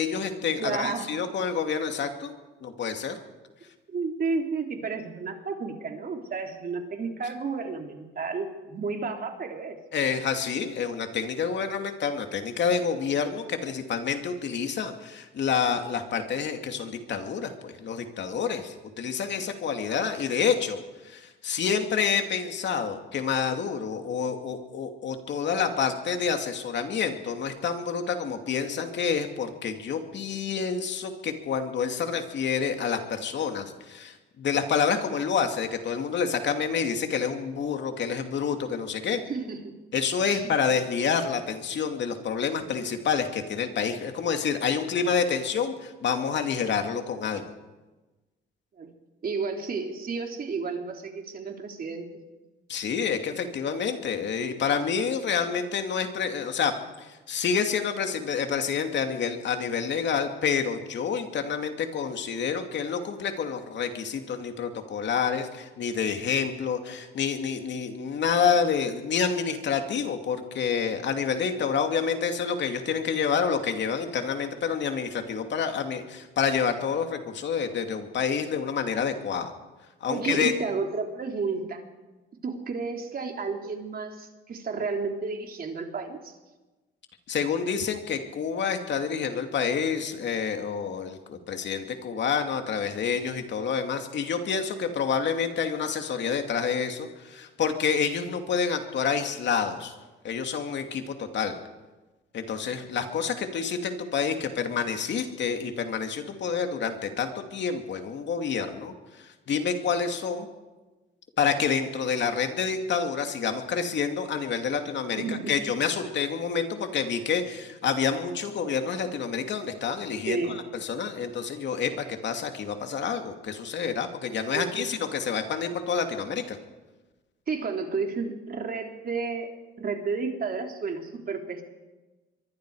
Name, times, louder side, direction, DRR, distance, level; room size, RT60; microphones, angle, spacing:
voice 1, 0.0-2.3 2.6-3.2 9.9-39.2 39.9-47.4 52.7-56.7 57.0-79.5 80.0-80.5 87.3-100.0 100.2-101.6 102.3-110.5 111.4-126.6, left 6 dB, 65° left, 5 dB, 2.6 m, -28 dB
voice 2, 0.6-1.1 3.9-9.8 39.2-39.7 40.2-40.5 48.8-48.9 49.2-52.2 80.1-81.8 82.4-86.3 115.2-115.5 120.3-120.6 124.5-124.9 127.5-131.6, right 4 dB, 50° right, 3 dB, 3.5 m, -32 dB
25.0 x 23.0 x 4.9 m, 1.2 s
cardioid pair, 90°, 20 cm